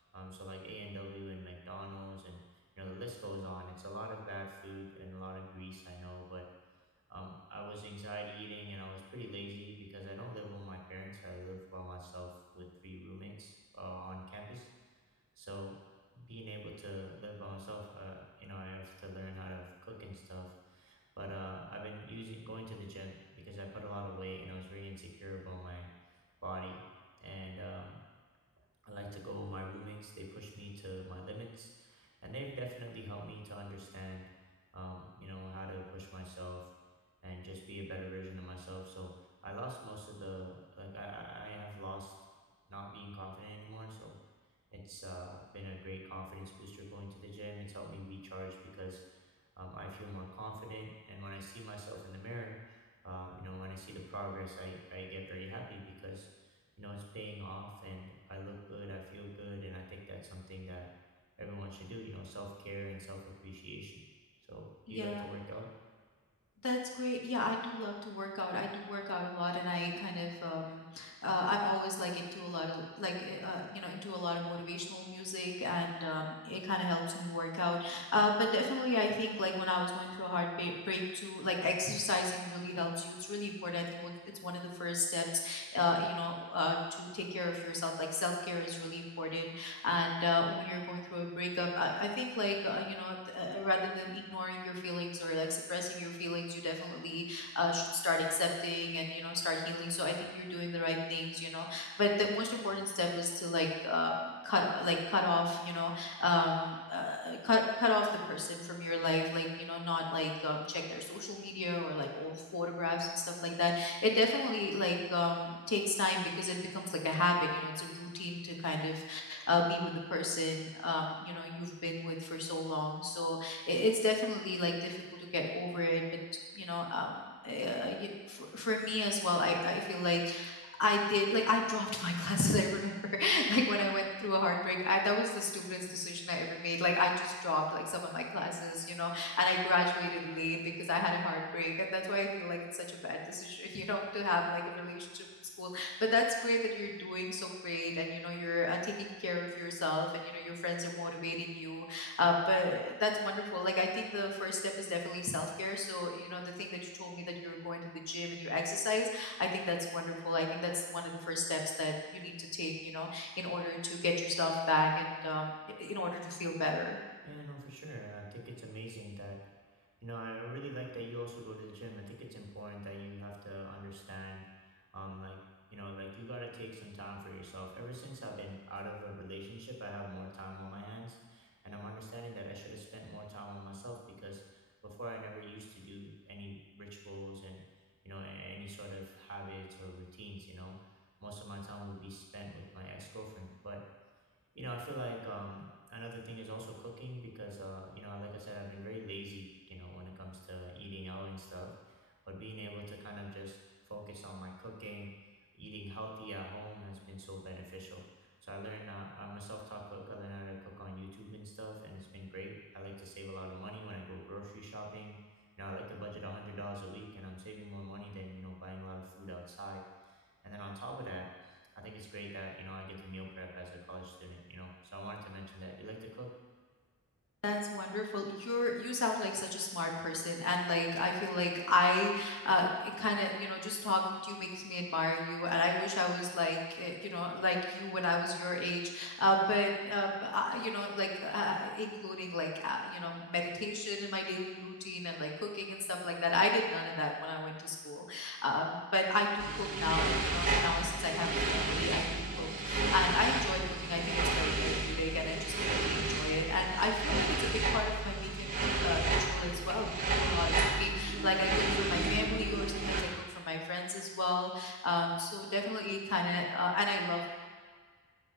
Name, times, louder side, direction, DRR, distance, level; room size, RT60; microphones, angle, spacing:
voice 1, 0.1-2.4 2.8-6.4 7.1-14.7 15.4-15.7 16.1-25.9 26.4-26.8 27.2-28.0 28.8-34.2 34.7-36.6 37.2-39.1 39.4-42.1 42.7-44.2 44.7-49.3 49.6-60.9 61.4-64.0 64.5-65.7 167.2-169.4 169.7-175.4 175.7-187.6 188.0-190.8 191.2-193.8 194.5-203.6 203.9-205.1 205.5-215.1 215.6-226.3, right 1 dB, 65° right, 1 dB, 1.4 m, -45 dB
voice 2, 64.9-65.3 66.6-84.2 84.4-125.0 125.3-126.0 126.5-140.6 140.9-142.6 143.0-145.2 145.6-167.0 227.4-263.1 263.3-267.2, left 2 dB, 90° left, 2 dB, 1.2 m, -33 dB
sound 1, 249.4-263.0, right 2 dB, 40° right, 0.8 m, -33 dB
7.7 x 5.8 x 5.3 m, 1.5 s
head